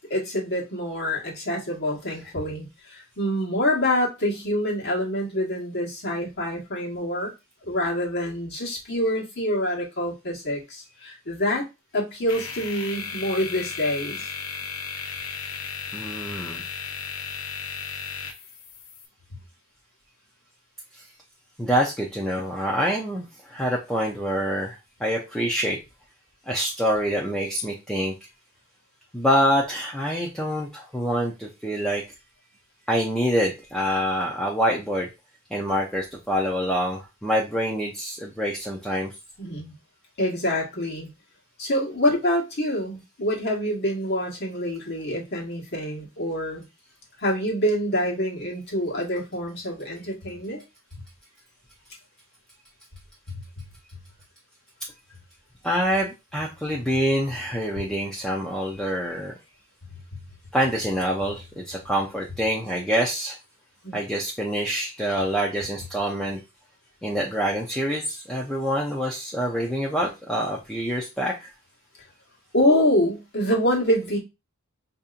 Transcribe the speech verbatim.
It's a bit more accessible, thankfully. Mm, More about the human element within the sci fi framework rather than just pure theoretical physics. That appeals to me more these days. Mm, that's good to know. I'm at a point where I appreciate a story that makes me think, but I don't want to feel like I needed uh, a whiteboard and markers to follow along. My brain needs a break sometimes. Mhm. Exactly. So, what about you? What have you been watching lately, if anything? Or have you been diving into other forms of entertainment? I've actually been rereading some older fantasy novels. It's a comfort thing, I guess. I just finished the largest installment in that Dragon series everyone was uh, raving about uh, a few years back. Oh, the one with the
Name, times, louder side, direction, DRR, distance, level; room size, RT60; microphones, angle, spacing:
voice 1, 0.0-7.3 7.6-11.6 11.9-14.3 39.4-39.7 40.2-41.1 41.6-46.6 47.2-50.6 53.3-53.4 63.8-64.0 72.5-74.2, left 1 dB, 50° left, -3 dB, 1.4 m, -26 dB
sound 1, 12.3-19.1, left 6 dB, 75° left, 0.8 m, -35 dB
voice 2, 15.9-16.6 21.6-25.8 26.5-28.1 29.1-32.0 32.9-35.1 35.5-39.1 55.6-59.3 60.5-63.4 63.9-66.4 67.0-71.5, equal, 5° left, -3 dB, 0.5 m, -26 dB
5.2 x 2.8 x 2.5 m, 0.25 s
head